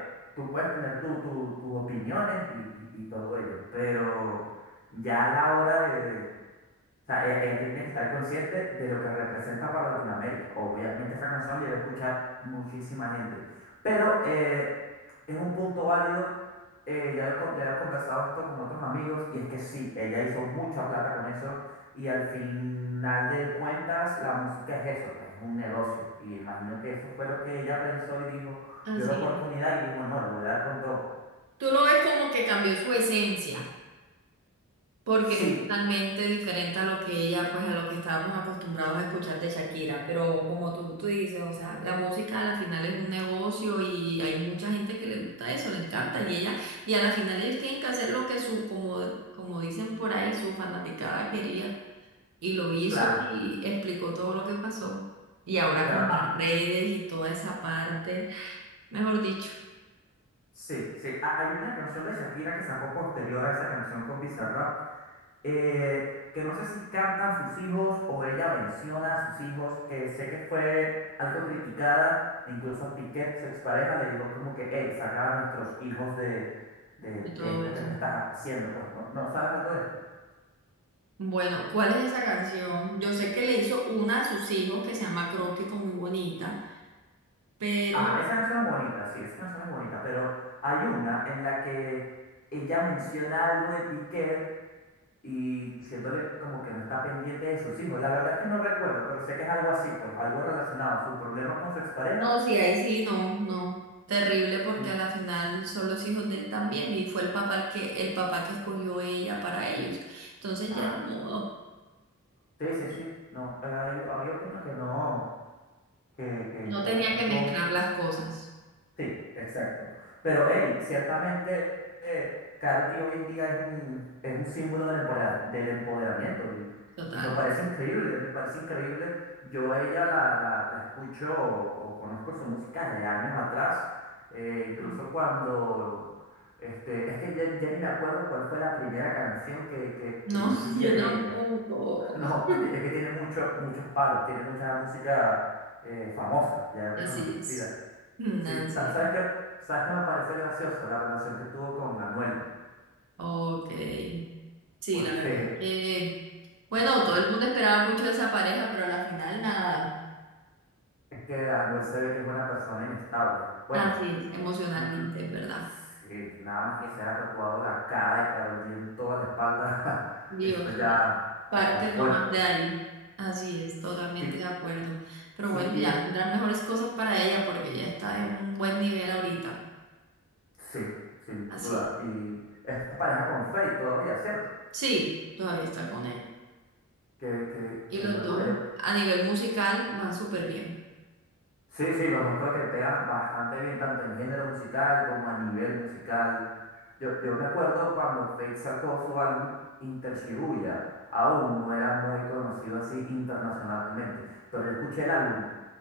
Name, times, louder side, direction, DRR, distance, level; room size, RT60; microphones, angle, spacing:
voice 1, 0.4-4.4 4.9-6.3 7.1-12.1 12.4-14.7 15.3-16.3 16.9-21.6 21.9-31.0 35.4-35.6 52.9-53.2 55.8-56.0 60.6-64.7 65.4-66.0 66.3-70.9 71.2-72.2 72.4-76.4 77.0-79.8 87.9-90.4 90.6-92.0 92.5-94.4 95.2-102.3 104.8-104.9 110.7-111.0 112.6-113.1 113.3-115.2 116.2-117.5 119.0-119.1 119.4-121.6 122.0-122.3 122.6-126.7 127.1-129.1 129.4-133.8 134.3-136.1 136.6-140.5 140.8-141.3 142.1-142.4 142.9-145.4 145.8-147.2 147.5-147.6 148.5-149.2 149.7-152.3 154.9-155.4 161.3-163.9 164.7-165.0 166.0-171.2 171.7-172.1 174.2-174.3 175.5-176.0 180.6-180.9 181.3-182.4 182.6-184.4 187.2-188.5 191.7-196.4 197.0-199.5 199.8-200.8 201.1-205.4, left 1 dB, 40° left, -8 dB, 0.8 m, -30 dB
voice 2, 28.9-29.4 31.6-33.7 35.1-51.7 52.4-55.0 55.5-58.6 58.9-59.5 77.2-78.0 81.2-86.6 87.6-88.1 102.2-103.8 104.1-111.5 116.7-118.5 127.0-127.4 134.8-135.0 140.3-142.2 142.5-142.7 147.0-147.4 148.2-148.9 153.2-154.3 154.8-155.3 155.6-156.2 156.7-159.9 163.7-165.7 170.3-170.9 171.5-172.8 173.2-179.6 181.5-181.8 184.7-186.3 187.9-188.5 188.8-190.8, right 2 dB, 90° right, -1 dB, 0.5 m, -29 dB
2.5 x 2.2 x 2.5 m, 1.2 s
head